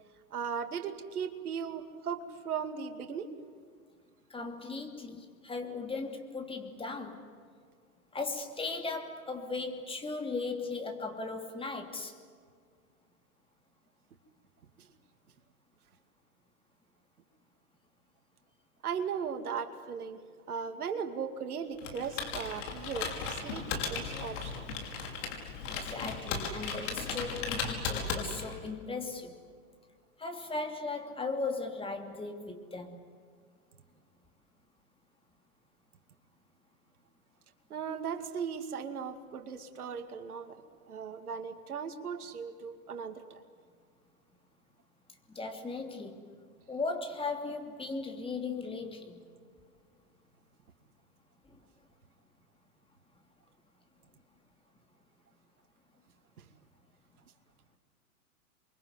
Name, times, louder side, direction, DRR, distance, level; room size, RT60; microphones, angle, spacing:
voice 1, 0.3-3.3 14.8-14.9 18.8-20.2 20.5-24.7 37.7-40.6 40.9-43.4 56.4-56.5, right 6 dB, 75° right, 7 dB, 2.4 m, -37 dB
voice 2, 4.3-7.2 8.1-12.1 25.7-29.3 30.2-33.0 45.3-46.2 46.7-49.2 51.5-51.6, left 3 dB, 10° left, 4 dB, 2.9 m, -37 dB
Computer keyboard, 21.8-28.7, left 5 dB, 55° left, 5.6 m, -36 dB
28.5 x 23.5 x 8.1 m, 2.1 s
hypercardioid pair, 110°, 44 cm